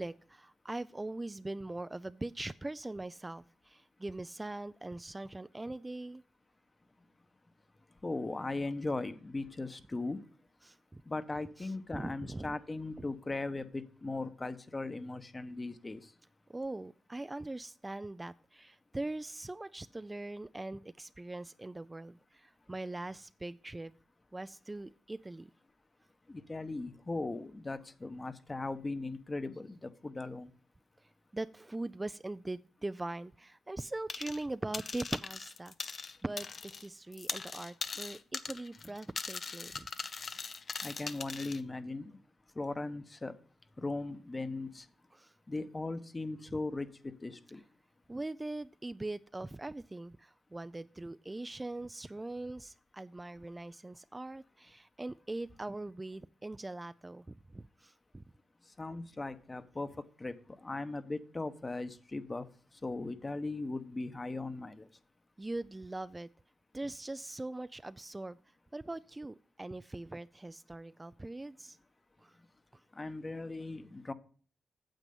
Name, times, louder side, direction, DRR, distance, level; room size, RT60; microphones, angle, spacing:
voice 1, 0.0-6.2 10.6-11.0 11.6-12.5 13.0-13.1 16.5-23.9 24.3-25.5 31.3-39.9 45.1-45.3 48.1-58.2 65.4-66.3 66.7-68.4 68.7-71.8 72.2-72.3, right 2 dB, 20° right, 14 dB, 0.4 m, -41 dB
voice 2, 8.0-10.2 11.1-16.1 26.3-30.5 40.8-42.1 42.5-43.3 43.8-44.9 45.5-47.6 58.8-59.9 60.2-62.5 62.8-64.9 72.9-74.1, left 2 dB, 30° left, 11 dB, 1.1 m, -38 dB
sound 1, 34.1-34.5 34.7-36.9 37.1-41.6, left 5 dB, 55° left, 0.8 m, -40 dB
9.1 x 7.4 x 5.4 m, 0.42 s
supercardioid pair, 45°, 0 cm